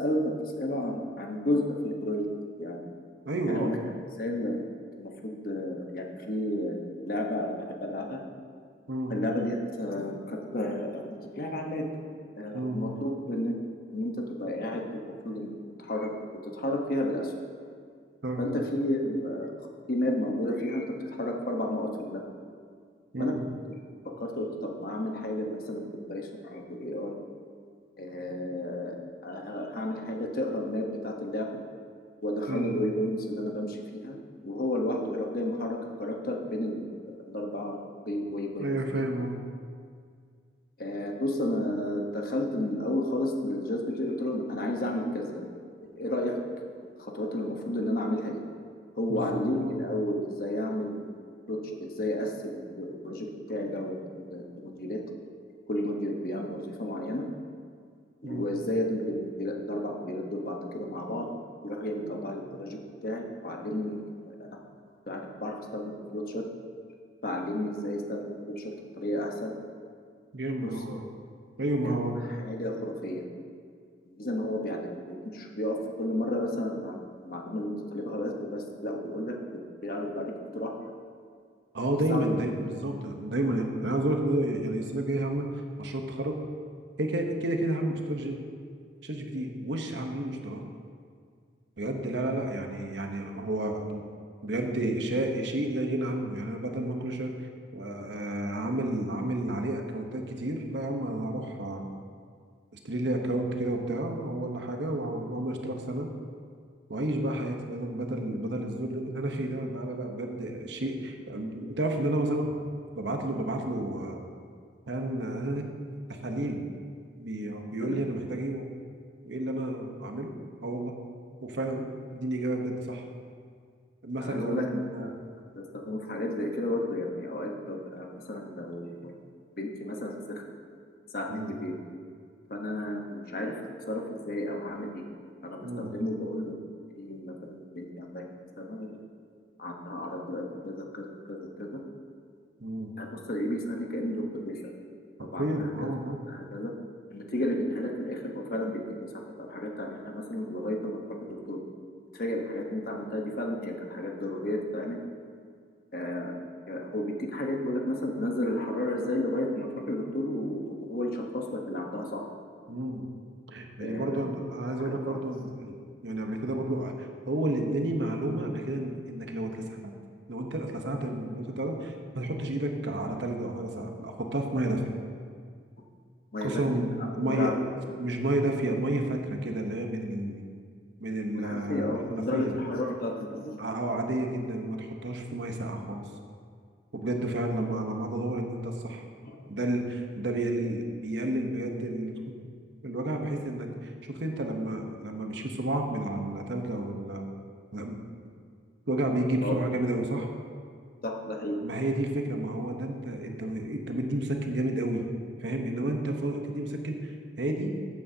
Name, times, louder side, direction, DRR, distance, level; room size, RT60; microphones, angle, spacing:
voice 1, 0.0-2.3 2.6-2.9 3.5-3.8 4.2-4.6 4.9-6.8 7.1-8.2 9.1-11.8 12.4-13.5 13.9-16.1 16.5-17.3 18.4-20.9 21.2-22.2 23.2-23.3 24.0-26.2 26.5-27.2 28.0-31.5 32.2-34.2 34.4-37.8 38.1-38.7 38.9-39.0 40.8-45.5 46.0-46.4 47.0-48.4 49.0-51.1 51.5-55.0 55.7-57.2 58.2-61.3 61.6-64.6 65.1-66.4 67.2-68.7 69.0-69.5 70.6-70.7 71.8-71.9 72.4-73.2 74.2-79.3 79.8-80.7 81.9-82.2 117.8-118.0 124.2-125.1 125.5-129.1 129.6-130.4 131.1-131.8 132.5-133.6 133.9-135.0 135.4-136.5 137.0-138.2 138.6-138.9 139.6-141.8 143.0-144.7 145.3-145.9 146.3-146.7 147.1-149.1 149.4-151.0 151.5-151.6 152.1-155.0 155.9-156.3 156.7-162.3 163.8-164.3 165.1-165.2 174.6-174.8 176.3-176.6 177.1-177.6 181.3-183.5 189.2-189.5 199.4-199.6 201.0-201.6, left 1 dB, 50° left, 2 dB, 1.1 m, -32 dB
voice 2, 3.2-3.8 8.9-9.2 12.5-12.8 18.2-18.4 23.1-23.4 32.5-32.7 38.6-39.4 49.1-49.8 58.2-58.5 70.3-71.1 71.6-72.2 81.7-86.4 87.0-88.4 89.0-90.6 91.8-94.0 94.4-101.8 102.8-106.1 106.9-112.6 113.0-114.2 114.9-115.7 116.2-116.7 117.2-118.6 119.2-120.3 120.6-120.9 121.4-123.0 124.0-125.1 131.3-131.5 135.6-135.9 142.6-142.9 145.4-146.2 162.7-163.0 163.5-169.9 170.3-174.8 176.4-177.6 178.0-180.4 181.0-182.6 183.6-186.0 186.9-189.0 189.5-192.5 192.8-197.3 197.7-198.0 198.9-200.3 201.6-205.1 205.4-207.7, right 1 dB, 70° right, 3 dB, 1.0 m, -31 dB
14.5 x 8.4 x 2.8 m, 2.1 s
head